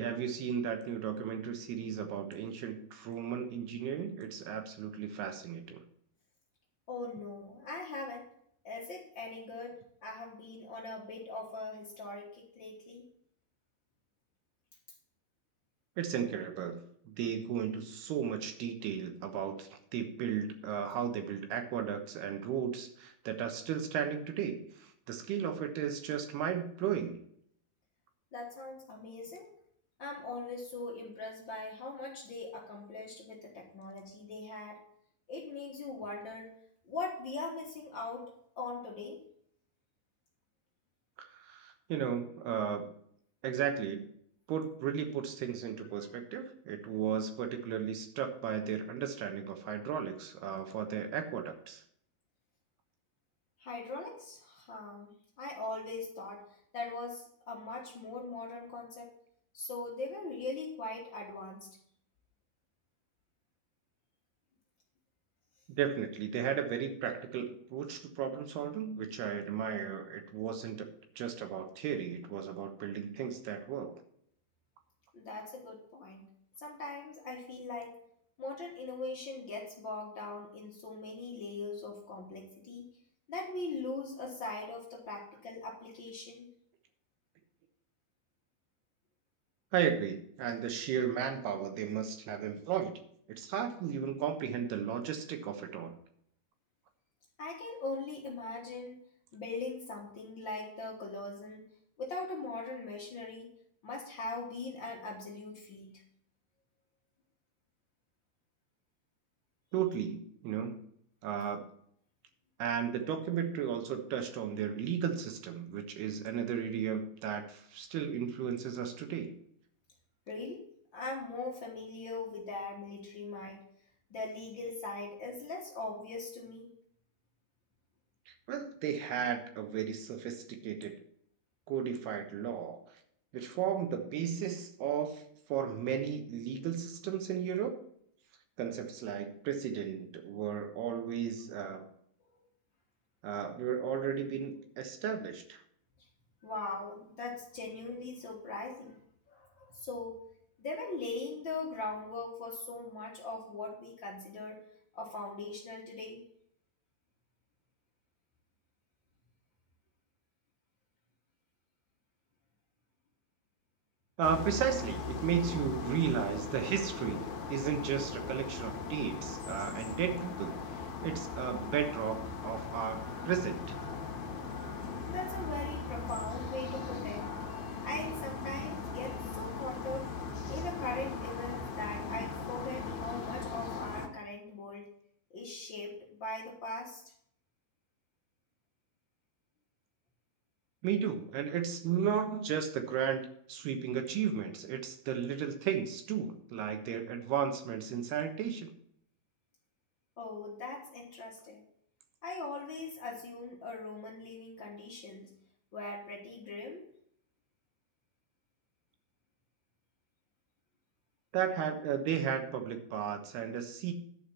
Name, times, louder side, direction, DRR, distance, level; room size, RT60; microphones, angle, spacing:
voice 1, 0.0-5.8 16.0-16.8 17.1-27.2 41.2-42.9 43.4-44.1 44.5-51.8 65.7-70.9 71.2-73.9 89.7-93.0 93.3-96.0 109.7-110.9 111.2-111.7 112.6-119.3 128.3-131.0 131.7-132.8 133.3-135.2 135.5-137.8 138.6-141.9 143.2-145.6 164.2-172.2 172.4-173.8 190.8-193.2 193.5-198.7 211.3-213.9, right 8 dB, 75° right, 6 dB, 3.0 m, -35 dB
voice 2, 6.9-8.3 8.6-13.0 28.3-29.5 30.0-34.8 35.3-36.5 36.9-38.2 38.6-39.2 53.6-55.1 55.4-56.4 56.7-59.1 59.5-61.7 75.1-76.2 76.6-77.9 78.4-82.9 83.3-86.5 97.4-99.0 99.3-101.7 102.0-103.5 103.8-106.0 120.3-120.6 120.9-123.6 124.1-126.7 146.4-149.0 149.3-150.2 150.6-154.6 154.9-156.2 175.1-177.3 177.8-180.1 180.5-184.9 185.3-187.0 200.2-201.6 202.2-205.3 205.7-206.9, left 3 dB, 85° left, -2 dB, 1.0 m, -41 dB
Distant Road With Some Birds, 164.2-184.1, left 4 dB, 60° left, 2.0 m, -39 dB
11.5 x 5.0 x 7.2 m, 0.65 s
omnidirectional pair, 5.0 m